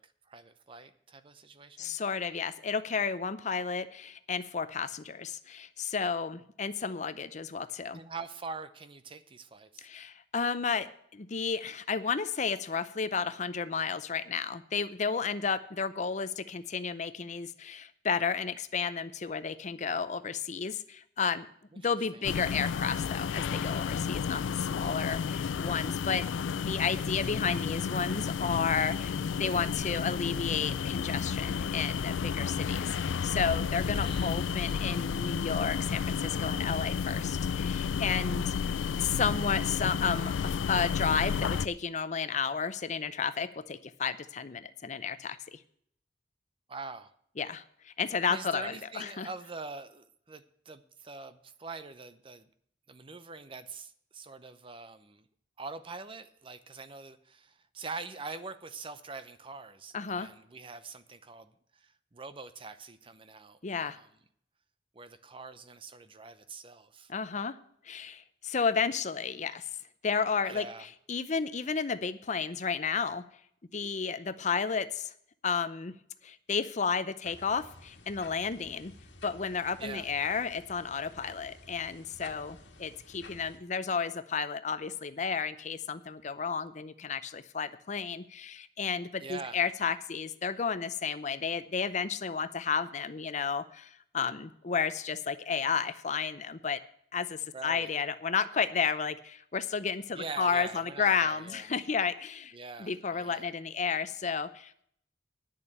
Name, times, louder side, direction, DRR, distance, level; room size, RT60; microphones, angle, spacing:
voice 1, 0.0-2.0 7.9-9.9 21.7-21.8 22.1-22.3 33.9-35.0 46.7-47.1 48.3-52.5 52.9-55.3 55.6-64.1 64.9-67.1 70.5-70.9 79.8-80.1 89.2-89.6 97.5-97.9 100.1-101.7 102.5-103.5, right 4 dB, 30° right, 12 dB, 0.7 m, -44 dB
voice 2, 1.8-8.0 9.8-21.5 21.8-26.3 26.5-29.1 29.4-38.5 39.0-45.6 47.4-49.3 59.9-60.3 63.6-64.0 67.1-67.6 67.8-69.6 70.0-73.2 73.7-75.1 75.4-75.9 76.2-78.9 79.2-96.8 97.1-104.7, left 6 dB, 40° left, 13 dB, 0.6 m, -32 dB
sound 1, 22.2-41.7, left 6 dB, 85° left, 0.4 m, -32 dB
sound 2, 77.2-83.6, left 2 dB, 70° left, 1.7 m, -52 dB
10.0 x 7.0 x 8.7 m, 0.65 s
head